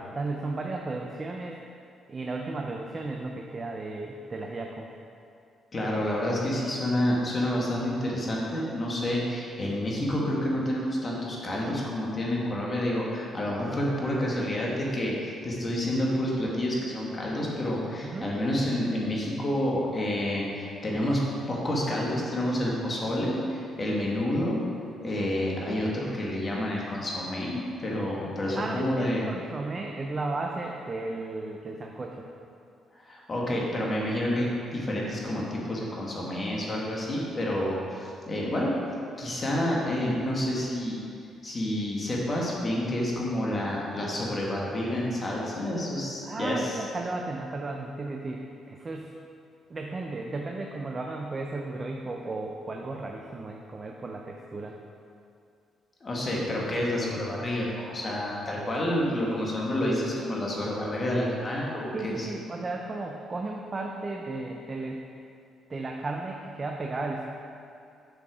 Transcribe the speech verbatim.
Son varias reducciones y la última reducción es lo que queda de, de la Yaku. Claro, la verdad es que sí suena, suena bastante interesante. No sé, en México creo que no tenemos tantos caldos como tienen en Colombia. Digo, a lo mejor fue pura casualidad de que te estoy diciendo puros platillos que son caldos, pero al menos en, en México eh, tenemos pocos caldos. Tenemos el pozole, el menudo, eh, hay otro que le llaman el consomé, pero, pero son ah, como de... El consomé es la base del, del sancocho. Ok, pero me imagino que hay diferentes como tipos de consomés o algo así, pero eh, bueno, quizá eh, no sé si, si sepas bien qué es como la, la sobrebarriga en salsa. Eso es, ah, yes. Acá lo hacen, acá lo hacen, sí, sí, sí. Eso es, depende, depende de cómo lo hagan, puede ser muy rico o, o algo rarísimo de comer por la textura. O sea, pero ¿qué es la sobrebarriga? O sea, tal cual, lo, como su nombre lo dice, es como la sobrebarriga del animal, ¿o qué es? Sí, o sea, es como cogen parte de, de, de la carne que queda pegada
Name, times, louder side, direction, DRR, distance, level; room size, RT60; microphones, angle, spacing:
voice 1, 0.1-1.5 2.1-4.9 18.0-18.4 28.6-32.2 46.2-49.1 49.7-54.8 61.9-65.0 65.7-67.3, right 2 dB, 30° right, 1 dB, 0.7 m, -34 dB
voice 2, 5.7-21.2 21.5-24.6 25.0-29.3 33.1-38.7 39.2-41.0 41.4-46.9 56.0-62.3, left 1 dB, 35° left, -4 dB, 2.0 m, -29 dB
8.0 x 6.0 x 5.0 m, 2.5 s
cardioid pair, 90°, 0 cm